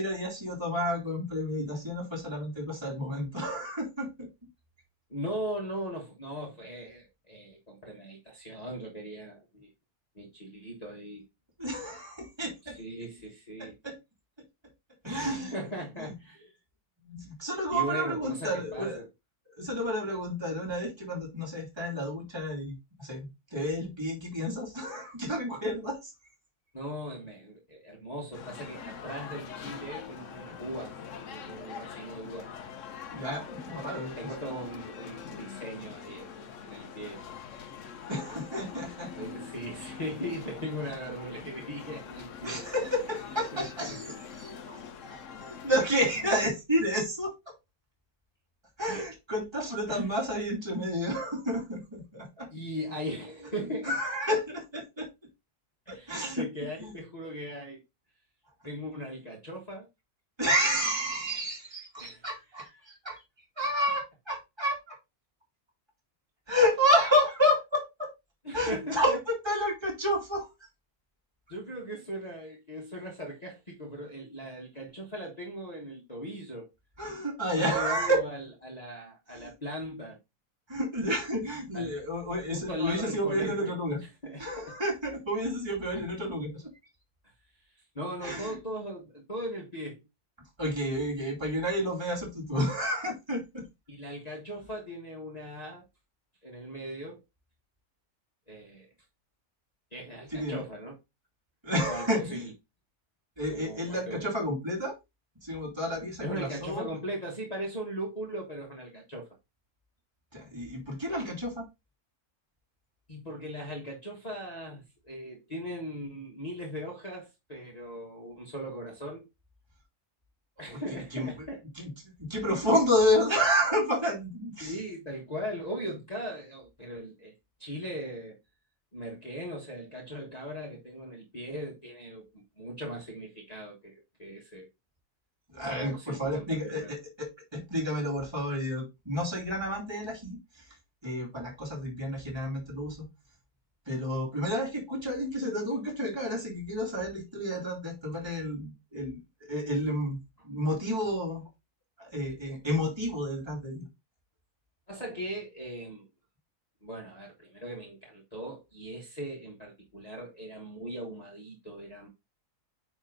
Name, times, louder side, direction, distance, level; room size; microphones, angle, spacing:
voice 1, 0.0-4.3 11.6-12.8 13.8-13.9 15.0-15.6 16.0-16.1 17.0-19.0 19.6-26.1 33.1-34.1 38.1-39.3 42.4-44.0 44.4-44.8 45.4-47.5 48.8-52.5 53.8-55.1 55.9-56.4 56.8-56.9 60.4-63.2 63.6-65.0 66.5-68.1 68.5-70.5 77.0-78.2 79.3-79.5 80.7-84.0 84.4-86.6 88.2-88.6 90.6-93.6 100.3-100.6 101.6-102.5 103.4-104.9 105.4-106.9 110.3-111.6 121.1-121.4 121.8-124.7 135.5-140.4 141.0-143.1 143.9-149.2 149.5-150.2 150.4-151.4 152.0-153.8, equal, 15° right, 2.6 m, -30 dB
voice 2, 5.1-9.7 10.1-11.2 12.6-13.8 15.0-16.5 17.7-19.1 26.7-30.9 31.3-32.5 33.9-37.2 39.2-42.6 43.5-44.2 48.9-49.1 49.9-50.1 52.5-54.0 55.8-57.8 58.6-59.9 62.0-62.9 68.4-69.2 71.5-76.7 77.5-80.2 81.7-82.0 82.3-83.7 84.2-84.8 87.2-90.0 93.9-95.8 96.4-97.2 98.5-98.9 99.9-101.0 101.8-102.5 103.5-104.3 106.2-109.3 113.1-119.3 120.6-121.6 124.6-127.3 127.6-128.4 128.9-134.7 135.6-136.9 154.9-156.1 156.8-162.1, equal, 25° left, 1.5 m, -39 dB
sound 1, 28.3-46.5, left 6 dB, 60° left, 1.1 m, -43 dB
9.1 x 3.5 x 3.9 m
omnidirectional pair, 1.6 m